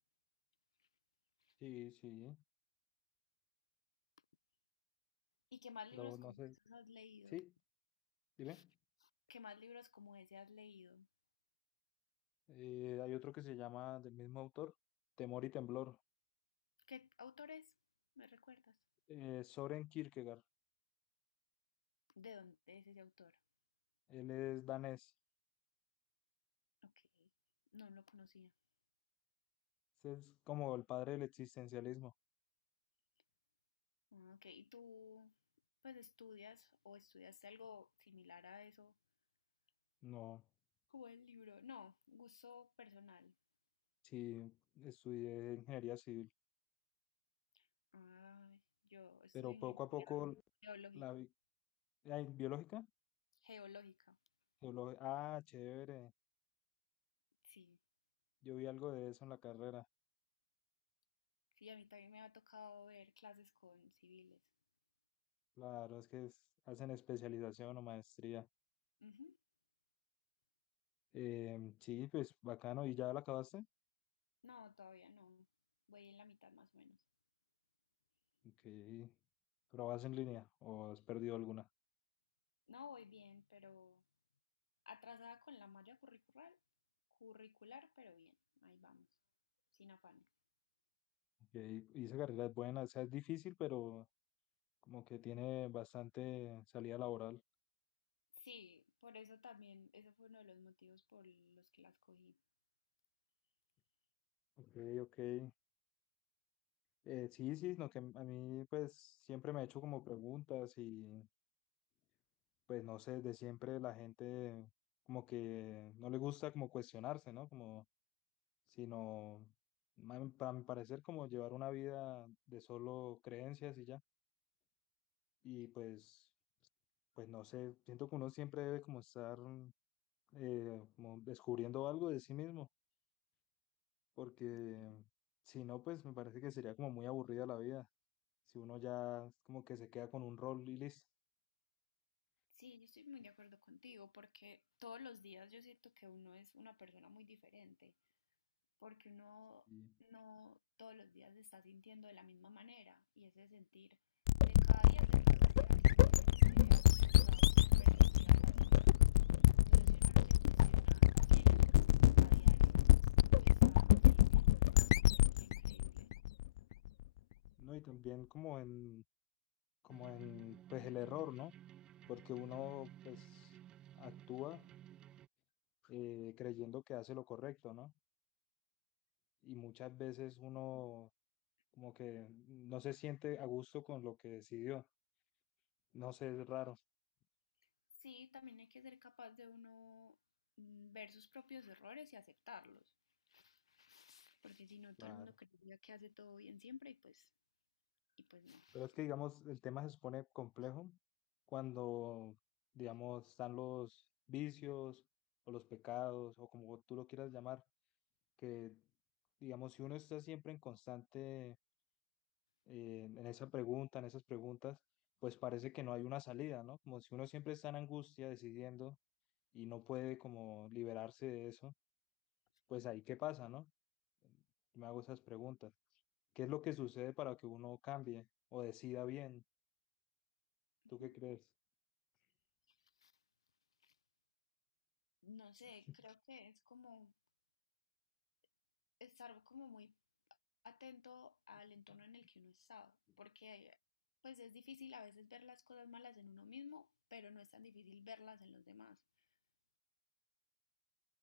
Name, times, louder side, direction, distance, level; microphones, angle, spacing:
voice 1, 1.6-2.4 6.0-6.5 7.3-7.5 8.4-8.6 12.5-14.7 15.2-16.0 19.1-20.4 24.1-25.1 30.0-32.1 40.0-40.4 44.0-46.3 49.3-50.4 51.0-51.3 52.0-52.9 54.6-56.1 58.4-59.9 65.6-66.3 66.7-68.5 71.1-73.7 78.6-79.1 79.7-81.7 91.5-94.0 94.9-97.4 104.6-105.5 107.1-111.3 112.7-114.7 115.1-117.8 118.7-119.5 120.0-124.0 125.4-126.3 127.2-129.7 130.3-132.7 134.2-135.0 135.5-137.9 138.5-141.0 149.7-149.9 167.6-169.0 169.8-171.5 172.1-173.6 174.0-174.7 175.8-177.9 179.4-181.1 181.8-184.8 185.9-186.8 195.0-195.3 198.7-201.0 201.5-202.4 202.8-204.0 204.3-205.0 205.5-207.6 208.4-208.8 209.4-211.6 212.7-214.8 215.2-219.0 219.5-221.7 222.7-223.7 224.7-225.7 226.3-228.2 228.5-229.4 230.9-231.4, left 17 dB, 35° left, 1.0 m, -46 dB
voice 2, 5.5-7.4 8.4-8.6 9.0-11.1 16.9-17.7 18.2-18.8 22.2-23.4 26.8-27.3 27.7-28.5 34.1-35.3 35.8-38.9 40.9-43.3 47.5-47.7 47.9-50.2 50.6-51.0 53.4-54.2 57.4-57.8 61.6-64.4 69.0-69.4 74.4-75.5 75.9-77.0 82.7-84.0 84.8-86.6 87.2-89.1 89.7-90.3 98.4-102.4 134.5-135.0 142.6-147.9 148.8-149.7 150.0-154.0 154.5-158.9 159.5-162.8 163.4-166.1 188.0-190.2 190.6-192.9 193.3-197.3 198.2-198.9 230.8-231.2 232.7-233.1 233.8-233.9 235.2-237.1 239.0-239.9 240.6-243.8 244.2-249.0, left 7 dB, 90° left, 3.4 m, -57 dB
sound 1, 154.3-166.9, left 16 dB, 60° left, 0.4 m, -28 dB
sound 2, 169.9-175.3, right 12 dB, 30° right, 2.8 m, -57 dB
hypercardioid pair, 120°, 3 cm